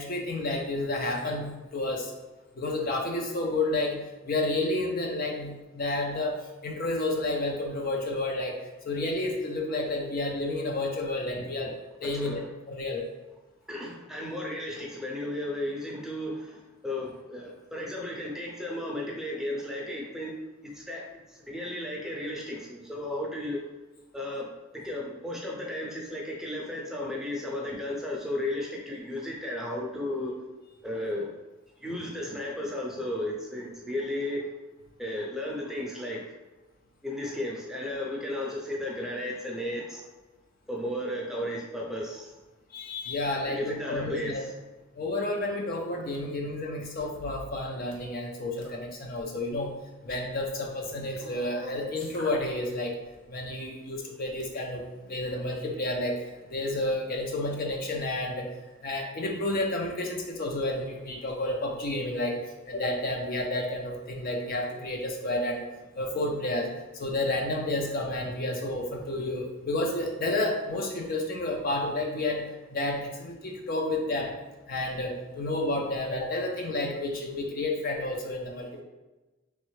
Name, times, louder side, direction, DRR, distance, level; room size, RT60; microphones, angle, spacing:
voice 1, 0.0-2.1 2.6-8.6 8.8-11.7 12.0-12.4 12.7-13.0 42.7-44.4 45.0-49.8 50.0-52.9 53.3-58.5 58.8-65.7 66.0-74.3 74.7-78.8, left 2 dB, 45° left, 1 dB, 0.5 m, -30 dB
voice 2, 12.0-12.4 13.7-20.3 20.7-23.6 24.1-24.5 24.7-30.3 30.8-31.3 31.8-34.4 35.0-36.2 37.0-40.1 40.7-42.4 43.5-44.3, left 1 dB, ahead, -3 dB, 0.5 m, -34 dB
sound 1, 46.1-46.2 46.8-48.0 48.6-49.2 50.0-50.5 50.9-52.7 53.0-53.2 54.3-54.4, left 2 dB, 75° left, 0.7 m, -44 dB
3.4 x 3.2 x 3.2 m, 1.1 s
head